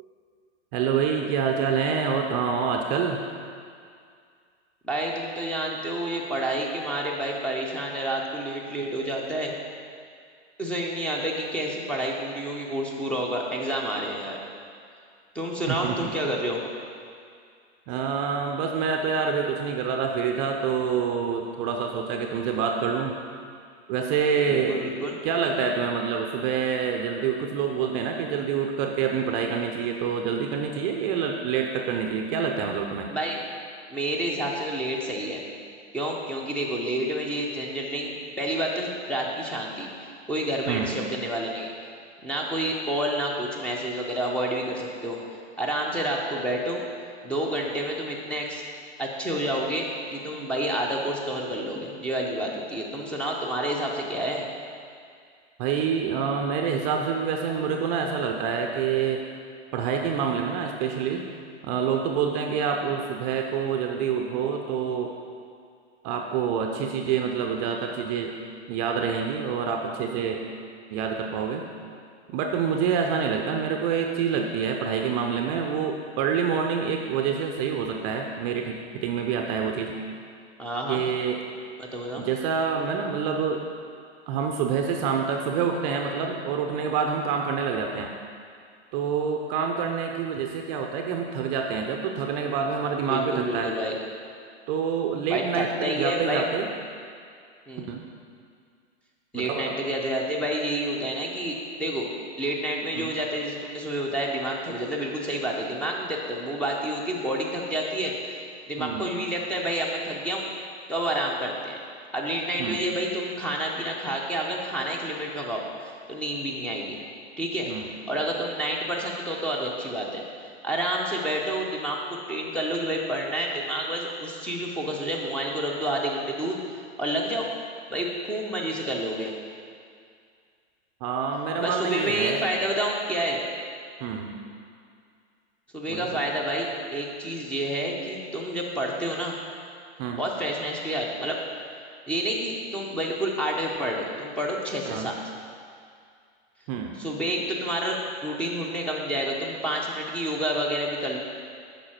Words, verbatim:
Hello भाई, क्या हाल चाल है और कहाँ हो आजकल? भाई तुम तो जानते हो ये पढ़ाई के मारे भाई परेशान है। रात को लेट लेट हो जाता है। सही नहीं आता कि कैसी पढ़ाई पूरी होगी, कोर्स पूरा होगा। एग्जाम आ रहे हैं यार। तुम सुनाओ, तुम क्या कर रहे हो? आ, बस मैं तो यार अभी कुछ नहीं कर रहा था, फ्री था तो थोड़ा सा सोचा कि तुमसे बात कर लूँ। वैसे बिल्कुल बिल्कुल। क्या लगता है तुम्हें, मतलब सुबह जल्दी, कुछ लोग बोलते हैं ना कि जल्दी उठ करके अपनी पढ़ाई करनी चाहिए, तो जल्दी करनी चाहिए या लेट तक करनी चाहिए? क्या लगता है मतलब तुम्हें? भाई मेरे हिसाब से तो लेट सही है। क्यों? क्योंकि देखो लेट में ये झंझट नहीं। पहली बात तो रात की शांति, कोई घर में डिस्टर्ब हम्म। करने वाला नहीं। ना कोई कॉल ना कुछ मैसेज वगैरह, अवॉइड भी कर सकते हो। आराम से रात को बैठो। दो घंटे में तुम इतने एक्स अच्छे हो जाओगे कि तुम भाई आधा कोर्स कवर कर लोगे। ये वाली बात होती है। तुम सुनाओ, तुम्हारे हिसाब से क्या है? भाई अ, मेरे हिसाब से भी वैसे मेरे को ना ऐसा लगता है कि पढ़ाई के मामले में ना स्पेशली लोग तो बोलते हैं कि आप सुबह को जल्दी उठो तो आपको अच्छी चीज़ें, मतलब ज़्यादातर चीज़ें याद रहेंगी और आप अच्छे से याद कर पाओगे। बट मुझे ऐसा नहीं लगता। मेरे को एक चीज़ लगती है पढ़ाई के मामले में, वो अर्ली मॉर्निंग एक वजह से सही हो सकता है, मेरी फिटिंग में भी आता है वो चीज़ हाँ हाँ। कि बताओ बताओ। जैसा मैं ना, मतलब हम सुबह से शाम तक सुबह उठते हैं मतलब, और उठने के बाद हम काम करने लग जाते हैं। तो काम करने की वजह से क्या होता है कि हम थक जाते हैं, जब तो थकने के बाद में हमारा दिमाग भी बिल्कुल थकता बिल्कुल है। भाई। तो भाई लेट नाइट थकता तक ही है जाते भाई। जाते। हम्म। हम्म, लेट नाइट बताओ। तक जाते जाते भाई यही होता है ना कि देखो, लेट नाइट में जो हो हम्म। जाता है, जैसे तुमने सुबह बताया दिमाग थक जाता है, बिल्कुल सही बात है। दिमाग नहीं थकता, वो बात ही होती है बॉडी थक जाती है। दिमाग को भी हम्म। लगता है भाई अब मैं थक गया हूँ, तो अब आराम करते हैं। अब लेट नाइट में ये हम्म। भाई तुम खाना पीना खा के अगर खाना एक लिमिट में खाओ तो नींद भी नहीं आएगी। ठीक है। हम्म। और अगर तुम नाइन्टी परसेंट तो तो और अच्छी बात है। आराम से बैठो, दिमाग को ट्रेन कर लो कि भाई पढ़ना है। दिमाग बस उस चीज में फोकस हो जाए, मोबाइल को रख दो आधे घंटे दूर और लग जाओ। भाई खूब मजे से कर लोगे। हाँ, मेरा बस मानना सुबह ये में है। एक फायदा बताऊं क्या है? हम्म। सुबह का बोलो। फायदा भाई एक चीज ये है कि तुम जब पढ़ते हो ना, हम्म। बहुत फ्रेशनेस भी आती। मतलब ये नहीं कि तुम बिल्कुल आठ बजे पढ़ रहे हो, तुम पढ़ो छह से सात। हाँ। हम्म। सुबह एक तो तुम्हारा रूटीन उठने का बन जाएगा, तुम पाँच मिनट की योगा वगैरह भी कर लो।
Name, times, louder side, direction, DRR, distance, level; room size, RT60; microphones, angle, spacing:
voice 1, 0.7-3.2 15.7-16.1 17.9-23.2 23.9-24.8 25.2-33.1 40.7-40.9 55.6-59.2 59.7-61.3 61.6-65.1 66.0-68.4 68.7-70.4 70.9-71.7 72.3-80.0 80.9-81.4 82.1-83.6 84.3-88.1 88.9-93.7 94.7-96.7 97.9-98.0 99.3-99.8 102.4-102.5 102.9-103.1 108.8-109.1 112.6-112.8 117.7-117.9 131.0-132.4 134.0-134.3 135.9-136.3 140.0-140.2 144.9-145.1 146.7-147.0, right 6 dB, 35° right, 2 dB, 0.6 m, -27 dB
voice 2, 4.8-9.5 10.6-14.4 15.3-16.6 24.5-25.2 33.1-33.4 33.9-35.4 35.9-38.1 38.4-41.7 42.2-45.2 45.6-46.8 47.2-48.6 49.0-54.5 80.6-81.0 81.8-82.3 93.1-94.0 95.3-96.4 97.7-97.9 99.3-102.1 102.4-108.1 108.7-110.5 110.9-111.8 112.1-117.0 117.4-117.7 118.1-120.2 120.6-127.5 127.9-129.3 131.6-133.4 135.7-139.4 140.2-141.4 142.1-145.2 147.0-151.2, right 1 dB, 5° left, -2 dB, 0.8 m, -29 dB
8.4 x 5.6 x 4.4 m, 2.2 s
hypercardioid pair, 110°, 35 cm